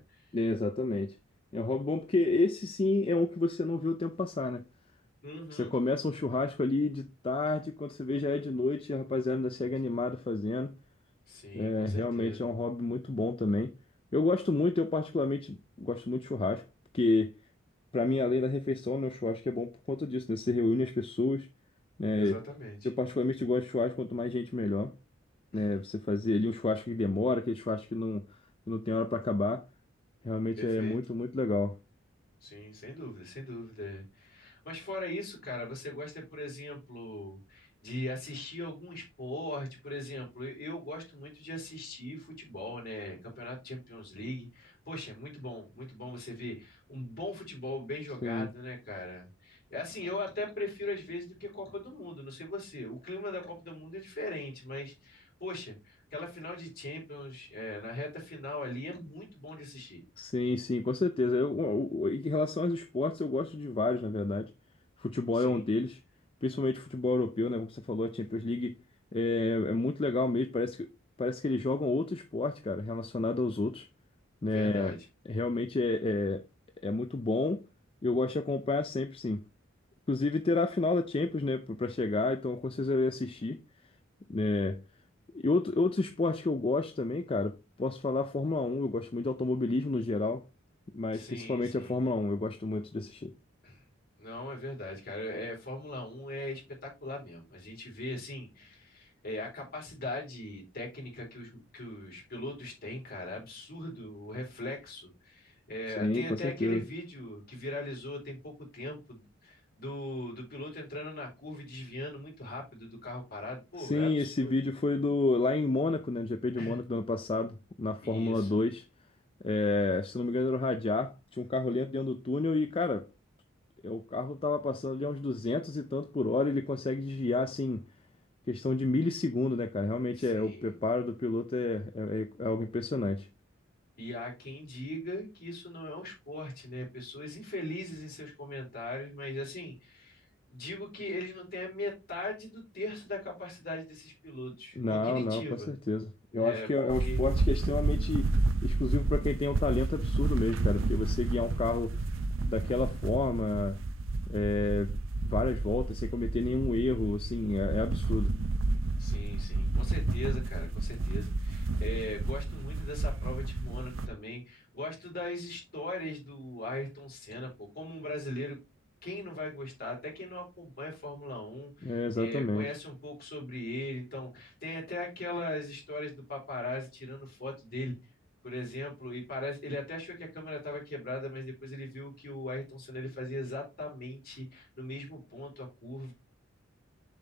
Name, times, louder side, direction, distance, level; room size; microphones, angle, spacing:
voice 1, 0.3-1.2 1.5-4.6 5.5-10.7 11.5-13.7 14.1-16.7 16.9-17.3 17.9-21.5 22.0-22.4 22.8-24.9 25.5-28.3 28.7-29.6 30.2-31.7 48.2-48.5 60.2-64.5 65.0-66.0 66.4-68.7 69.1-70.9 71.2-73.9 74.4-75.0 75.3-76.4 76.8-77.6 78.0-79.4 80.1-83.6 84.3-84.8 85.3-90.4 90.9-93.3 106.0-106.8 113.8-118.8 119.4-123.1 123.8-127.8 128.5-133.3 144.8-148.3 148.6-151.9 152.4-153.8 154.3-154.9 155.2-158.3 171.8-172.7, left 2 dB, 25° left, 0.5 m, -30 dB
voice 2, 5.2-5.7 11.3-12.4 22.2-22.9 25.5-25.7 30.6-31.0 32.4-60.0 65.3-65.6 74.5-75.0 91.1-92.0 93.6-93.8 94.2-114.5 116.6-116.8 118.0-118.5 130.2-130.7 134.0-145.7 146.4-147.2 159.0-168.6 169.0-177.9 178.4-186.1, left 1 dB, 50° left, 4.1 m, -40 dB
sound 1, 146.9-164.1, right 2 dB, 75° right, 0.6 m, -31 dB
7.2 x 5.7 x 3.4 m
head